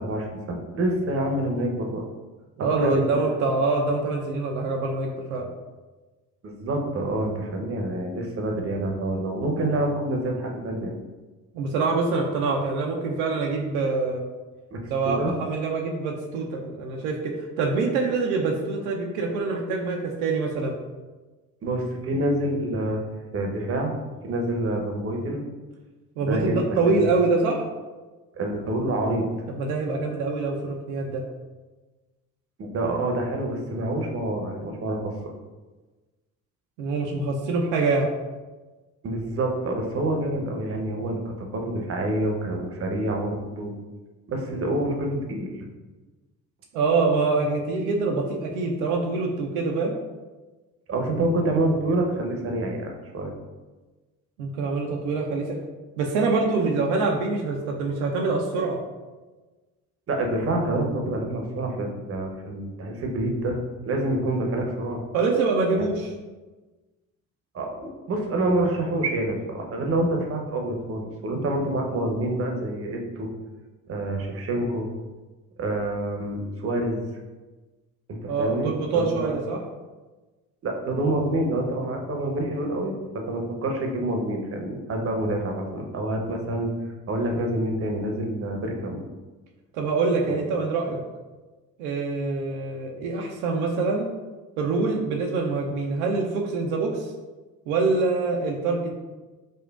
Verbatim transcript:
سبعة وعشرين سنة لسه يا عم لما يكبر بقى. اه ده هتخلي قدامه بتاع اه قدامه ثمان سنين ولا حاجة قبل ما يكبر فعلا. بالظبط اه انت فاهمني يعني لسه بدري يعني على الحوار ده وممكن نلعب كورة زي حاجة تانية. بصراحة بس أنا اقتنعت، يعني أنا ممكن فعلا أجيب آه، لو باتيستوتا. أعمل لعبة أجيب باتستوتا، أنا شايف كده. طب مين تاني ناس غير باتستوتا؟ طيب يمكن أكون أنا محتاج مركز تاني مثلا. بص في نازل آه، في دفاع في نازل آه، فان بويتن. ده روبوتين ده جامد الطويل قوي ده صح؟ الطويل العريض. طب ما ده هيبقى جامد قوي لو في الركنيات ده. ده اه ده حلو بس معهوش باور يعني معهوش باور خاصة. هو مش مخصصينه بحاجة يعني. بالظبط آه، بس هو جامد أوي يعني هو كطاقته دفاعية وكسريع برضه. بس ده هو مشكلته تقيل. اه ما تقيل جدا وبطيء أكيد طالما طويل وت- وكده فاهم. أو بس أنت ممكن تعمله طويلة تخليه سريع يعني شوية. ممكن أعمل له تطويرة خليه سريع. بس أنا برضو مش- لو هلعب بيه مش هستخدم، مش هعتمد على السرعة. لا الدفاع خلاص برضه قديم السرعة في ال- في التحديث الجديد ده لازم يكون دفاعي بسرعة. اه لسه بقى ما جابوش. آه، بص انا ما رشحوش يعني بصراحه غير لو انت دفاعك ابيض خالص ولو انت برضه معاك مهاجمين بقى زي ايتو آه شيفشينكو آه سواريز. انت اه فاهمني دول لو بطاء انت معاك. شوية صح؟ لا ده دول مهاجمين لو انت معاك بقى مهاجمين حلوين قوي فانت ما تفكرش تجيب مهاجمين فاهمني هات بقى مدافع مثلا او هات مثلا. اقول لك نازل مين تاني نازل آه، بيركامب. طب هقول لك، يعني أنت من رأيك آه، ايه احسن مثلا الرول بالنسبه للمهاجمين؟ هل الفوكس ان ذا بوكس ولا التارجت؟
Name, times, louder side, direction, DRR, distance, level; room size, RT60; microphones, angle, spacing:
voice 1, 0.0-2.0 2.7-3.1 6.4-10.9 14.7-15.3 21.6-23.0 23.3-23.9 24.2-25.5 26.2-26.5 27.0-27.1 28.4-29.2 32.6-35.1 39.0-43.7 44.3-45.6 50.9-53.3 60.1-63.6 63.9-65.0 67.5-73.3 73.9-74.9 75.6-77.0 78.1-79.3 80.6-86.7 87.1-89.0 90.3-90.4, right 1 dB, 30° right, 2 dB, 0.7 m, -27 dB
voice 2, 2.6-5.5 11.5-14.2 14.9-20.7 26.2-27.6 29.6-31.2 36.8-38.1 46.7-49.9 54.4-55.5 56.0-58.8 65.1-66.1 78.3-79.6 89.7-91.0 91.8-94.1 94.6-97.1 97.7-98.9, right 3 dB, 70° right, 0 dB, 0.5 m, -25 dB
5.0 x 2.1 x 2.3 m, 1.2 s
hypercardioid pair, 50°, 43 cm